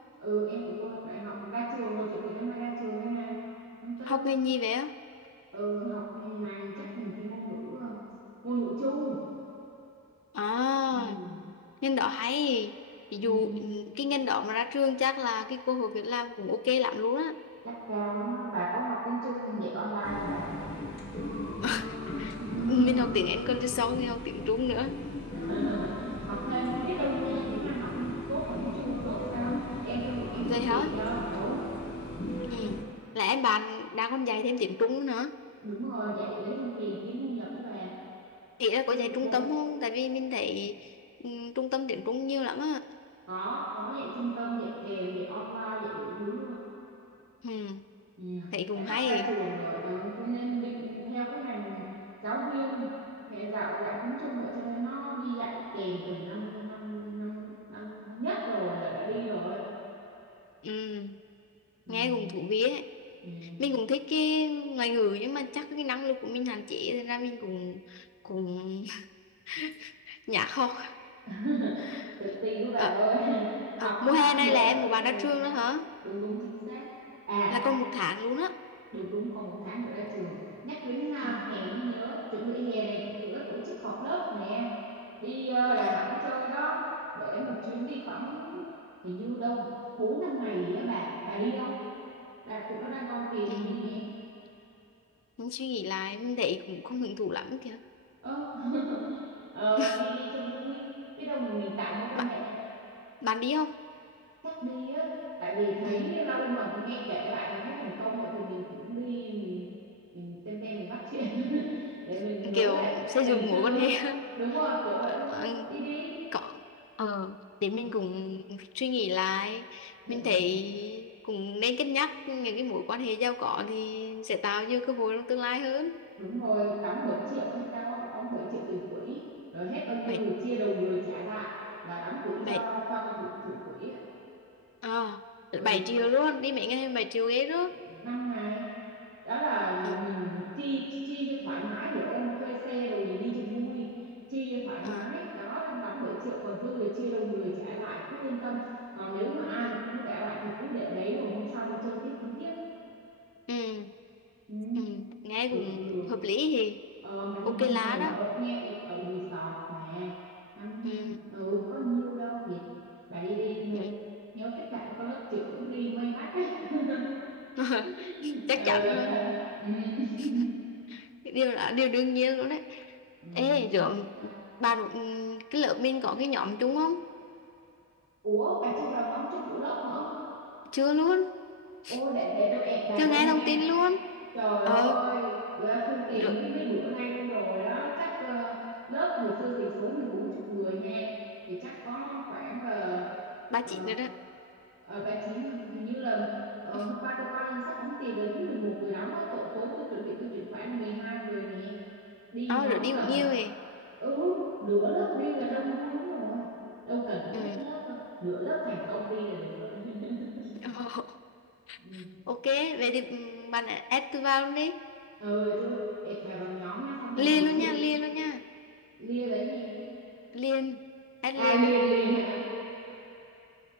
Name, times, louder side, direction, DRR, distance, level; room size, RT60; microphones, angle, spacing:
voice 1, 0.2-3.4 3.8-4.3 5.5-8.0 8.4-9.2 10.9-11.4 13.2-13.8 17.6-20.7 22.4-23.0 25.3-25.9 26.3-29.6 29.8-31.7 35.6-37.9 38.9-39.4 43.3-46.6 48.2-51.8 52.2-52.9 53.3-59.6 61.9-62.4 63.2-63.6 71.3-71.8 72.2-73.5 73.8-74.8 75.1-75.4 76.0-76.9 77.3-77.6 78.9-84.7 85.2-86.8 87.1-88.7 89.0-89.7 90.0-91.8 92.4-94.1 98.2-99.2 99.5-102.5 104.4-105.1 105.4-109.7 110.1-112.9 113.2-114.0 114.4-116.1 117.8-117.9 120.1-120.5 126.2-129.2 129.5-131.5 131.8-134.0 135.5-135.8 138.0-138.7 139.2-143.9 144.3-148.6 148.9-152.6 154.5-154.9 155.5-156.1 157.0-160.2 160.6-162.6 163.1-163.9 164.3-167.1 167.8-170.7 173.2-173.9 174.2-174.4 178.2-180.1 181.9-183.6 184.3-188.6 188.9-191.2 191.5-193.1 193.6-193.9 194.8-196.3 196.6-201.8 202.3-203.2 204.0-206.5 206.9-210.5 211.8-212.1 215.2-217.8 219.0-219.8 221.3-222.3, right 2 dB, 85° right, -10 dB, 3.9 m, -33 dB
voice 2, 4.1-5.0 10.3-11.2 11.8-12.8 13.1-17.4 21.6-25.0 30.4-31.0 32.5-32.8 33.1-35.4 38.6-40.8 41.2-42.8 47.4-47.9 48.5-49.3 60.6-61.2 61.9-62.8 63.6-69.0 69.5-70.9 71.9-72.0 72.8-72.9 73.8-75.9 77.5-78.6 81.2-81.4 85.8-86.0 93.5-94.0 95.4-97.8 99.8-100.0 102.2-102.3 103.2-103.8 105.9-106.2 112.4-114.2 115.3-115.7 116.3-116.6 117.0-126.0 130.1-130.2 132.4-132.6 134.8-135.2 135.5-137.8 139.8-140.0 144.8-145.1 149.6-149.8 153.5-153.9 154.8-156.8 157.5-158.2 160.8-161.2 163.7-163.9 167.6-169.1 170.9-172.9 173.3-174.3 174.6-177.0 180.7-181.4 181.8-182.0 183.0-184.1 184.7-185.0 186.1-186.3 193.5-194.1 196.7-196.8 202.5-203.5 205.4-205.6 207.3-207.6 210.6-211.2 211.7-214.8 217.1-218.4 220.3-220.8 221.2-221.7, left 6 dB, 65° left, 13 dB, 0.4 m, -30 dB
sound 1, 20.0-32.8, left 1 dB, 45° left, 1.8 m, -36 dB
27.5 x 15.0 x 2.5 m, 2.8 s
head